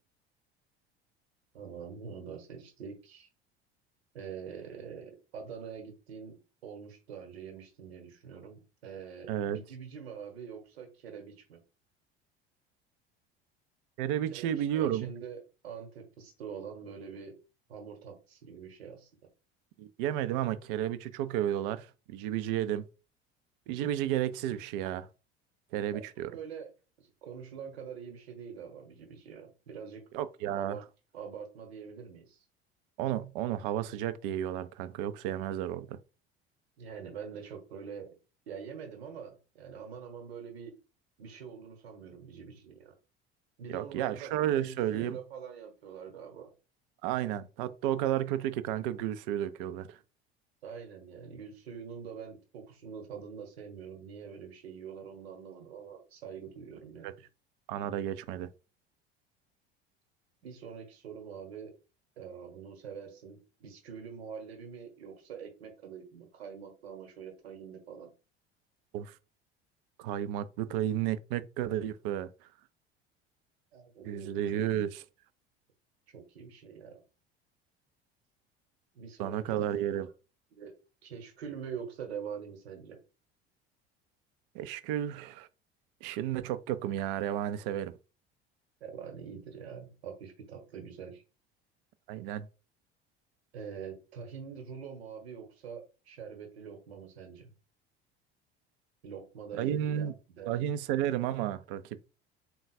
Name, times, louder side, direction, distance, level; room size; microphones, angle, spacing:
voice 1, 1.5-3.3 4.1-6.4 6.6-11.6 14.3-17.4 17.7-19.3 25.9-26.0 26.3-26.7 27.0-30.0 30.6-30.8 31.1-32.4 36.8-38.1 38.5-40.7 41.2-42.9 43.6-46.5 50.6-57.1 60.4-61.7 62.2-68.1 73.7-74.3 76.1-76.9 78.9-80.1 80.6-80.7 81.0-83.0 88.8-91.2 93.5-97.5 99.0-100.5, right 7 dB, 70° right, 1.1 m, -45 dB
voice 2, 9.3-9.6 14.0-15.1 19.8-22.9 23.7-25.1 25.7-26.3 30.1-30.8 33.0-36.0 43.7-45.2 47.0-50.0 57.0-57.1 57.7-58.5 68.9-69.1 70.0-72.3 74.0-75.0 79.2-80.1 84.5-85.5 86.0-87.9 92.1-92.5 99.6-100.1 100.5-102.1, right 11 dB, 55° right, 0.5 m, -32 dB
3.8 x 2.3 x 4.0 m
figure-of-eight pair, 65°, 32 cm